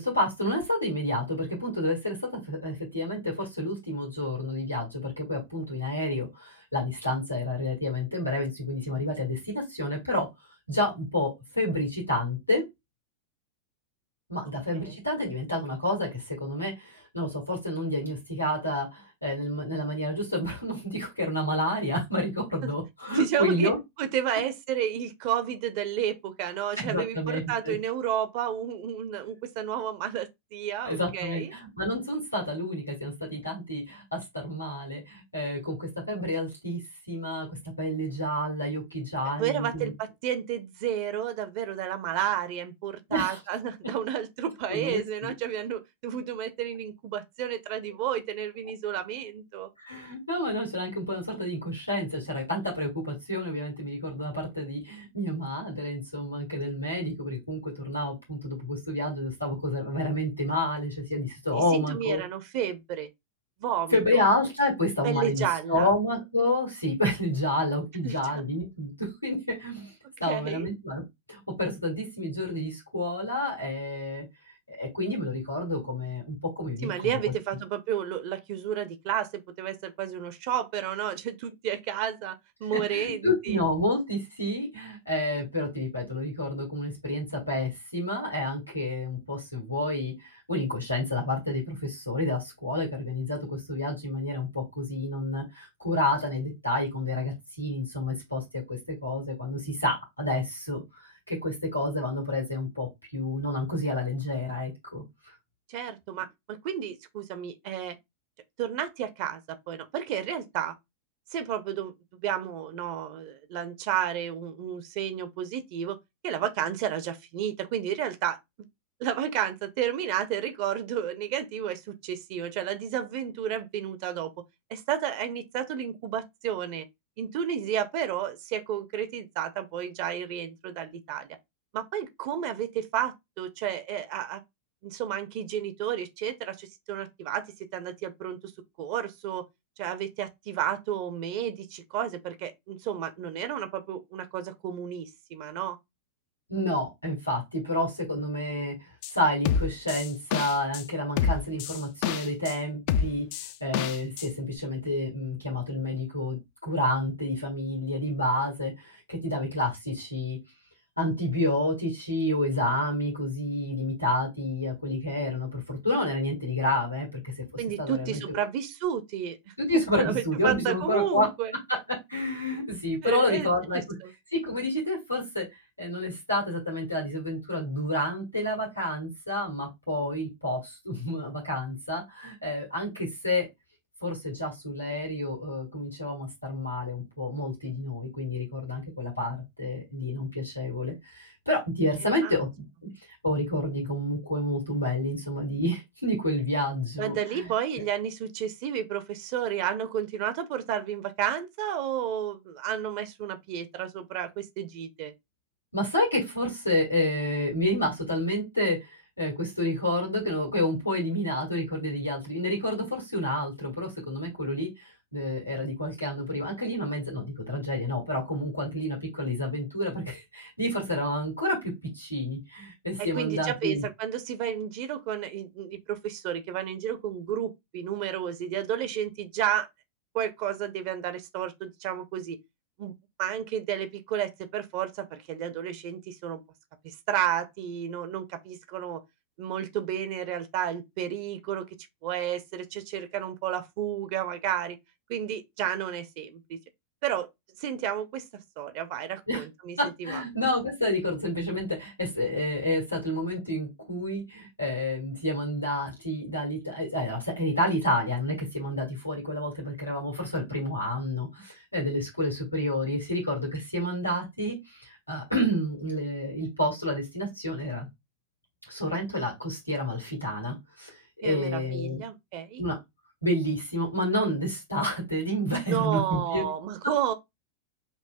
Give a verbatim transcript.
Questo pasto non è stato immediato, perché appunto deve essere stata f effettivamente forse l'ultimo giorno di viaggio, perché poi appunto in aereo la distanza era relativamente breve, inso quindi siamo arrivati a destinazione, però già un po' febbricitante ma da Okay. febbricitante è diventata una cosa che secondo me, non lo so, forse non diagnosticata, ehm, nel ma nella maniera giusta, però non dico che era una malaria, ma ricordo Diciamo che quello. poteva essere il Covid dell'epoca, no, cioè avevi portato in Esattamente. Europa u un un questa nuova malattia, Esattamen okay. ma non son stata l'unica, siam stati tanti a star male, ehm, con questa febbre altissima, questa pelle gialla, gli occhi Eh, voi gialli, eravate il quindi paziente zero davvero della malaria importata da da un altro Secondo me paese, no, sì. cioè vi hanno dovuto mettere in incubazione tra di voi, tenervi in isolamento. No, no, c'era anche un po' una sorta di incoscienza, c'era tanta preoccupazione ovviamente, mi ricordo da parte di mia madre, insomma anche del medico, perché comunque tornavo appunto dopo questo viaggio e stavo cosa veramente male, cioè sia di I sintomi stomaco erano febbre, Febbre vomito, alta e poi stavo pelle male di gialla? stomaco sì, pelle gialla, occhi Pelle gia gialli, di tutto, quindi stavo Okay. veramente male. Ho perso tantissimi giorni di scuola, ehm, e quindi me lo ricordo come un po' come un Sì, ma lì incubo avete quasi. fatto proprio lo la chiusura di classe, poteva essere quasi uno sciopero, no, cioè tutti a casa Tutti morenti. no, molti sì, ehm, però ti ripeto, lo ricordo come un'esperienza pessima e anche un po' se vuoi un'incoscienza da parte dei professori della scuola che ha organizzato questo viaggio in maniera un po' così non curata nei dettagli, con dei ragazzini insomma esposti a queste cose, quando si sa adesso che queste cose vanno prese un po' più non an così alla leggera, ecco. Certo, ma ma quindi scusami, ehm, cioè tornati a casa poi, no, perché in realtà se proprio do dobbiamo, no, ehm, lanciare un un segno positivo, che la vacanza era già finita, quindi in realtà, mhmm, la vacanza terminata, il ricordo negativo è successivo, cioè la disavventura è avvenuta dopo. È stata è iniziato l'incubazione in Tunisia, però si è concretizzata poi già il rientro dall'Italia. Ma poi come avete fatto? Cioè, ehm, a a insomma anche i genitori eccetera, cioè si sono attivati, siete andati al pronto soccorso, cioè avete attivato medici, cose, perché insomma non era una proprio una cosa comunissima, no? No, e infatti, però secondo me, sai l'incoscienza e anche la mancanza di informazione dei tempi, ehm, si è semplicemente, mhmm, chiamato il medico curante di famiglia, di base, che ti dava i classici antibiotici o esami così limitati a quelli che erano. Per fortuna non era niente di grave eh, perché se fosse Quindi stato tutti realmente sopravvissuti, Tutti l'avete sopravvissuti, oggi fatta sono ancora qua. comunque. Sì, però lo E e ricordo ecco giusto. sì, come dici te forse, ehm, non è stata esattamente la disavventura durante la vacanza, ma poi il postum vacanza, ehm, anche se forse già sull'aereo, uhm, cominciavamo a star male un po', molti di noi, quindi ricordo anche quella parte lì non piacevole. Però Eh, diversamente ho immagino. ho ricordi comunque molto belli insomma di di quel Ma viaggio. da lì poi gli E anni successivi i professori hanno continuato a portarvi in vacanza o, mhmm, hanno messo una pietra sopra queste gite? Ma sai che forse, ehm, mi è rimasto talmente, ehm, questo ricordo che l'ho che ho un po' eliminato i ricordi degli altri. Ne ricordo forse un altro, però secondo me quello lì, ehm, era di qualche anno prima. Anche lì una mezza no dico tragedia no, però comunque anche lì una piccola disavventura perché lì forse eravamo ancora più piccini e E siamo quindi già pensa, andati quando si va in giro con i mhmm, i professori che vanno in giro con gruppi numerosi di adolescenti, già qualcosa deve andare storto, diciamo così. Mhmm, anche delle piccolezze per forza, perché gli adolescenti sono un po' scapestrati, no non capiscono molto bene in realtà il pericolo che ci può essere, cioè cercano un po' la fuga magari, quindi già non è semplice. Però sentiamo questa storia, vai raccontami se ti va. No, questa la ricordo semplicemente è s è è stato il momento in cui, ehm, siamo andati dall'Ita e era se e dall'Italia, non è che siamo andati fuori quella volta perché eravamo forse al primo anno, ehm, delle scuole superiori e si ricordo che siamo andati, a il il posto, la destinazione era Sorrento e la Costiera Amalfitana. Che Ehm, meraviglia, okay. una bellissimo, ma non d'estate, d'inverno in pie No, ma co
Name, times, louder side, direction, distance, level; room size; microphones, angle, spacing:
voice 1, 0.0-10.3 10.7-12.7 14.3-23.8 26.8-27.8 30.8-36.8 37.1-39.9 43.1-43.4 44.7-45.3 49.8-62.2 63.9-69.9 70.2-71.0 71.3-74.3 74.7-77.2 82.7-105.0 146.5-160.4 161.0-167.3 167.8-168.4 169.6-171.3 172.1-173.8 174.3-175.4 175.8-183.5 184.0-192.9 193.2-197.5 205.7-223.8 249.3-249.4 249.8-267.9 268.7-272.0 272.6-272.8 273.2-276.5 276.8-276.9, left 1 dB, 85° left, 1.6 m, -29 dB
voice 2, 23.1-23.7 24.0-31.5 39.4-49.7 61.5-63.1 63.6-64.2 65.0-65.9 68.0-68.4 70.0-70.7 76.8-82.4 82.6-83.6 105.7-108.0 108.6-110.7 111.3-111.9 112.2-116.0 116.2-118.4 119.0-124.3 124.7-126.9 127.2-131.4 131.7-134.4 134.8-137.5 137.7-138.5 138.8-139.4 139.8-145.8 167.6-169.5 170.0-171.5 173.0-173.8 192.2-192.3 197.0-205.1 223.2-229.7 230.1-232.4 232.8-232.9 233.2-236.4 236.8-239.0 239.4-241.7 242.0-244.8 245.1-246.6 247.0-247.3 247.6-248.2 248.6-250.2 271.2-272.6 275.7-277.1, right 10 dB, 45° right, 0.6 m, -31 dB
Drum Mix, 149.0-149.1 149.5-150.8 151.2-152.6 152.9-154.3 154.6-154.7, left 7 dB, 45° left, 0.4 m, -27 dB
5.4 x 2.7 x 2.2 m
figure-of-eight pair, 90°, 0 cm